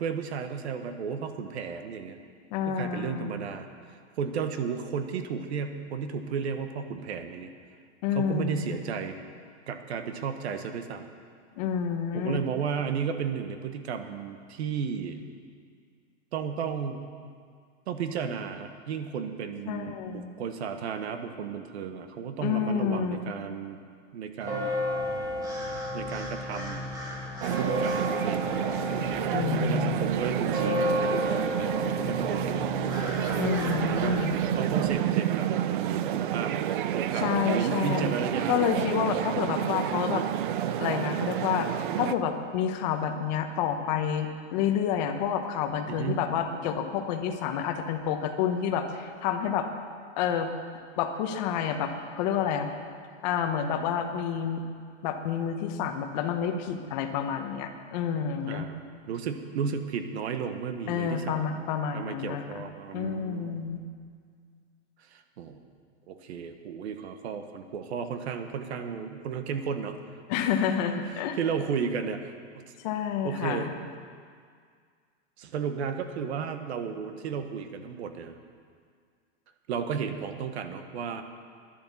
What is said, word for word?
เพื่อนผู้ชายก็แซวกันโอ้พ่อขุนแผนอย่างเงี้ยอ่ก็กลายเป็นเรื่องธรารมดาคนเจ้าชู้คนที่ถูกเรียกคนที่ถูกเพื่อนเรียกว่าพ่อขุนแผนอย่างเงี้ยอืเขาก็ไม่ได้เสียมใจกลับกลายเป็นชอบใจซะด้วยซ้อืำผมก็เลยมมองว่าอันนี้ก็เป็นหนึ่งในพฤติกรรมที่ต้องต้องต้องพิจารณาครับยิ่งคนเป็นใช่บุคคลสาธารณะบุคคลบันเทิงอ่ะเขาก็ต้ออืงระมัดระวังในกามรในการในการกระทำพฤติกรรมของตัวเองอืไม่งั้นสังคมก็จะถูกชี้นำไปในทางที่ไม่ไม่ไม่เหมาะสมอืมต้องต้องเสพเสพข่าวมีคุณภาพในการใช่ใช้ใช่วิจารณญาก็ณเลยคิดว่าแบบถ้าเผื่อแบบว่าเขาแบบอะไรนะเรียกว่าถ้าเผื่อแบบมีข่าวแบบเนี้ยต่อไปเรื่อยๆอ่ะพวกแบบข่าวบันอืเทิงที่แบบว่าเกี่ยวกับพวกมือที่สามมันอาจจะเป็นตัวกระตุ้นที่แบบทำให้แบบเออแบบผู้ชายอ่ะแบบเขาเรียกว่าอะไรอ่ะอ่าเหมือนแบบว่ามีแบบมีมือที่สามแบบแล้วมันไม่ผิดอะไรประมาณเนี้ยอืมอ่ารู้สึกรู้สึกผิดน้อยลงเมื่อมีเออมือที่สามประมาณประมาณเข้ามาเกี่ยวนั้นข้องอือืมมโอ้โอเคโอ้ยหัวข้อหัวข้อค่อนข้างค่อนข้างค่อนข้างเข้มข้นเนาะที่เราคุยกันเนี่ยใช่โอเค ค่ะสรุปงานก็คือว่าเราที่เราคุยกันทั้งหมดเนี่ยเราก็เห็นพ้องต้องกันเนาะว่า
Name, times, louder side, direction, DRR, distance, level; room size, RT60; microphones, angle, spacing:
voice 1, 0.0-2.2 2.7-7.5 8.1-9.2 9.7-11.1 12.1-15.2 16.3-17.0 17.9-23.8 24.1-24.7 25.9-26.8 27.6-28.8 29.5-32.7 33.8-36.6 36.9-39.0 45.9-46.2 58.5-58.8 59.1-61.5 61.9-63.6 65.1-65.6 66.1-70.0 70.4-70.6 71.4-72.6 73.2-73.7 75.4-78.4 79.7-81.2, right 6 dB, 60° right, 8 dB, 1.2 m, -33 dB
voice 2, 2.5-3.3 8.0-8.8 11.6-12.4 19.7-20.3 22.4-23.3 29.3-30.0 33.4-34.4 37.1-38.1 38.5-40.2 40.8-49.7 50.2-50.5 51.0-52.7 53.2-54.6 55.0-58.7 60.9-62.6 62.9-63.8 70.3-71.4 72.8-73.7, left 8 dB, 35° left, 6 dB, 0.9 m, -29 dB
sound 1, 24.4-34.9, left 1 dB, 10° right, 1.8 m, -33 dB
sound 2, 27.4-42.1, right 11 dB, 45° right, 0.5 m, -29 dB
11.5 x 10.5 x 7.2 m, 2.1 s
hypercardioid pair, 155°, 37 cm